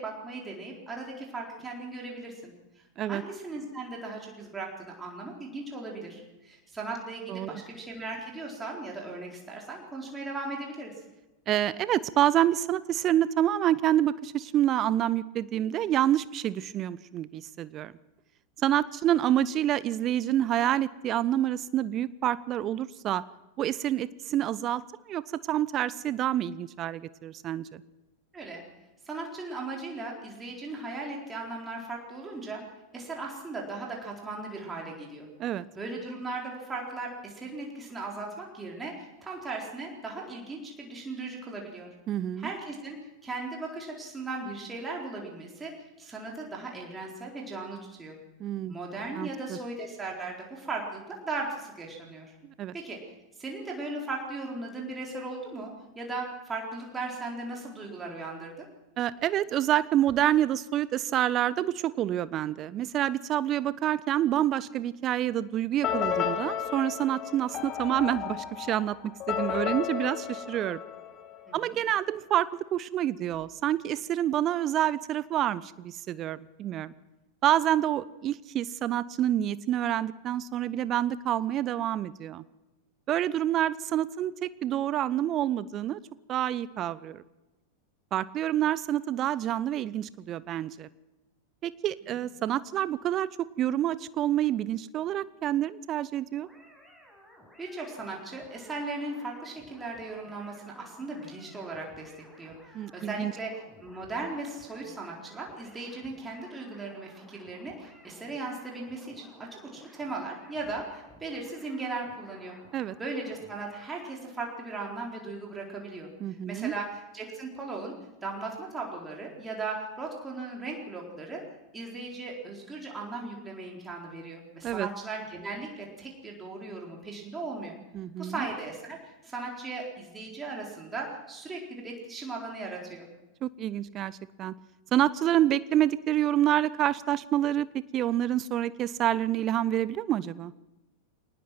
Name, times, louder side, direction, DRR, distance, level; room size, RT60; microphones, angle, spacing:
voice 1, 0.0-10.9 28.3-28.6 29.1-32.6 32.9-35.3 35.7-41.9 42.4-48.2 48.7-52.3 52.7-53.0 53.4-58.6 71.5-71.8 92.1-92.3 97.6-102.1 102.4-112.6 113.0-116.1 116.5-117.9 118.2-121.4 121.7-127.8 128.2-133.1, right 3 dB, 15° right, -2 dB, 4.1 m, -37 dB
voice 2, 11.5-17.9 18.6-23.2 23.6-24.8 25.1-25.2 25.5-27.8 35.4-35.6 42.1-42.5 48.4-48.7 49.2-49.6 52.4-52.7 59.0-69.0 69.3-70.8 71.5-76.9 77.4-82.4 83.1-86.0 86.3-87.2 88.1-90.9 91.6-96.5 102.7-103.3 112.7-112.9 116.2-116.7 124.6-124.9 127.9-128.5 133.4-134.5 134.9-137.7 137.9-140.5, right 12 dB, 30° right, 19 dB, 0.6 m, -27 dB
sound 1, 65.8-71.6, left 9 dB, 30° left, 1.8 m, -33 dB
sound 2, 96.4-114.2, equal, 5° left, 6.0 m, -56 dB
23.0 x 18.5 x 6.1 m, 1.0 s
figure-of-eight pair, 90°, 0 cm